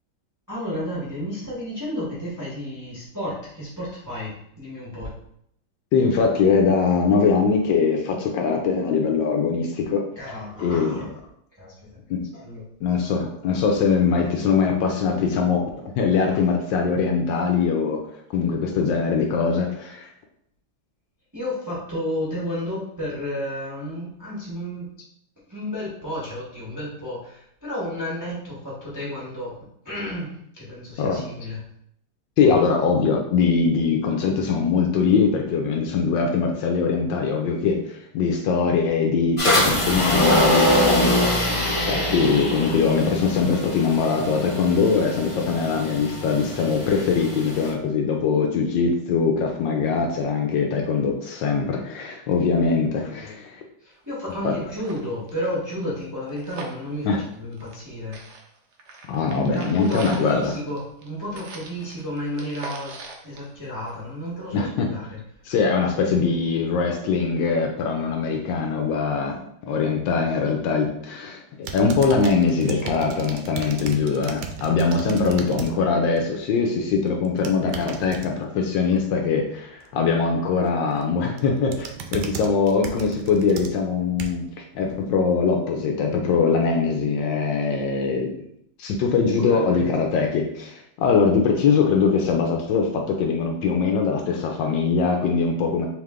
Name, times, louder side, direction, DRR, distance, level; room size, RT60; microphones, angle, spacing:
voice 1, 0.5-5.2 10.1-11.1 11.6-12.0 12.3-12.6 16.3-16.5 21.3-24.9 25.5-29.5 29.8-31.6 32.4-32.5 53.0-53.3 53.8-58.2 59.5-65.2 65.8-66.1 75.1-75.5 89.4-89.9, equal, 15° right, -7 dB, 0.7 m, -32 dB
voice 2, 5.9-10.0 10.6-11.1 12.1-12.2 12.8-15.7 16.0-18.0 18.3-20.1 31.0-31.2 32.4-53.6 54.4-54.5 57.0-57.2 59.1-60.5 64.5-64.9 65.4-69.4 69.7-84.4 84.7-88.3 88.8-95.9, left 5 dB, 75° left, 2 dB, 1.2 m, -22 dB
Car Starting and idle, 39.4-47.7, left 1 dB, 20° left, 0.9 m, -23 dB
sound 1, 54.0-54.1 54.3-54.4 54.7-57.9 58.1-64.2 64.6-64.7, right 3 dB, 65° right, 1.1 m, -42 dB
sound 2, 71.6-75.7 76.1-76.5 77.3-78.3 80.7-81.0 81.4-84.6 85.1-85.2, right 6 dB, 90° right, 1.4 m, -35 dB
3.5 x 3.2 x 3.6 m, 0.72 s
omnidirectional pair, 2.2 m